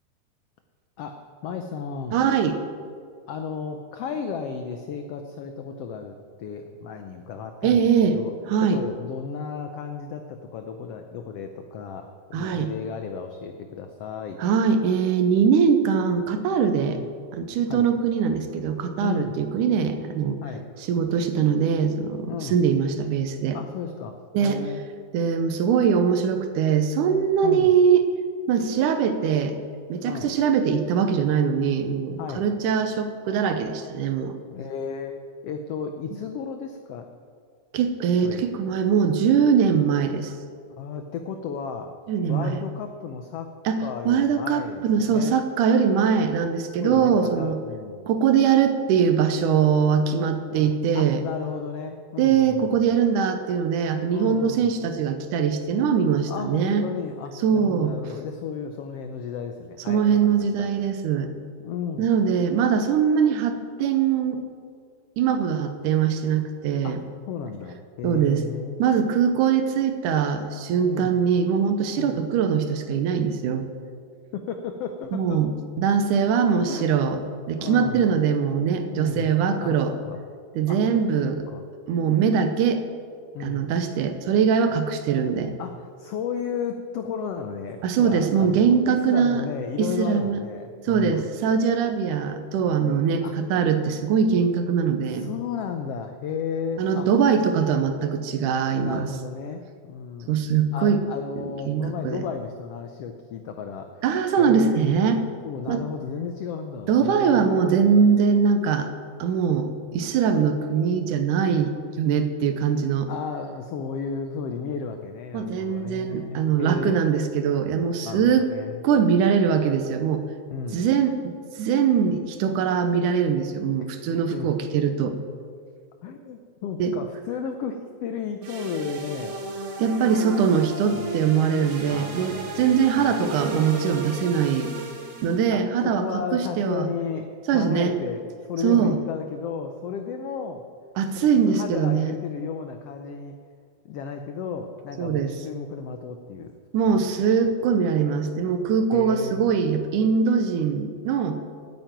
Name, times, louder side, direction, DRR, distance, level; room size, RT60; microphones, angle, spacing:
voice 1, 1.0-2.2 3.3-8.3 8.6-14.4 16.8-17.0 17.7-17.9 19.0-19.4 20.4-20.7 22.3-22.6 23.5-24.1 24.4-24.8 27.4-27.7 30.0-30.3 32.2-32.5 34.5-35.1 35.4-37.1 38.2-38.5 40.8-41.9 42.3-43.5 43.8-45.4 46.8-48.1 50.5-52.9 54.1-54.7 56.3-60.7 61.6-62.1 66.8-67.0 67.3-68.8 70.8-71.2 72.0-72.2 74.3-75.4 76.7-77.2 77.6-78.0 78.9-80.2 80.7-80.8 81.2-81.7 83.3-83.7 85.6-91.3 93.2-93.3 95.1-97.1 98.8-100.3 100.7-104.0 104.4-105.1 105.4-107.7 113.1-116.9 118.0-118.8 120.5-120.8 124.2-124.5 126.0-129.4 130.9-131.3 131.9-133.0 135.5-140.6 141.1-143.3 143.8-146.5 146.8-147.0 148.9-149.4, left 6 dB, 80° left, 6 dB, 1.3 m, -34 dB
voice 2, 2.1-2.6 7.6-8.2 8.5-8.8 12.3-12.7 14.4-17.0 17.3-20.4 20.8-23.6 24.3-24.6 25.1-28.0 28.5-29.6 29.9-34.4 37.7-40.3 42.1-42.6 43.7-47.6 48.1-51.2 52.2-56.9 57.4-57.9 59.9-61.3 62.0-64.4 65.2-67.0 68.0-68.4 68.8-73.7 75.1-75.5 75.8-77.2 77.5-79.9 80.5-81.4 81.9-82.8 83.4-85.5 87.8-89.5 89.8-90.4 90.9-95.3 96.8-99.1 100.3-101.0 101.7-102.2 104.0-105.2 105.7-105.8 106.9-108.9 109.2-113.1 115.3-118.5 118.8-120.2 120.7-125.2 126.8-126.9 129.8-134.7 135.2-136.1 136.3-136.9 137.5-138.0 138.6-139.0 141.0-142.1 145.0-145.3 146.7-151.4, right 7 dB, 85° right, 8 dB, 2.4 m, -22 dB
sound 1, 128.4-135.5, right 2 dB, 55° right, 2.4 m, -35 dB
9.0 x 9.0 x 9.2 m, 2.1 s
omnidirectional pair, 3.6 m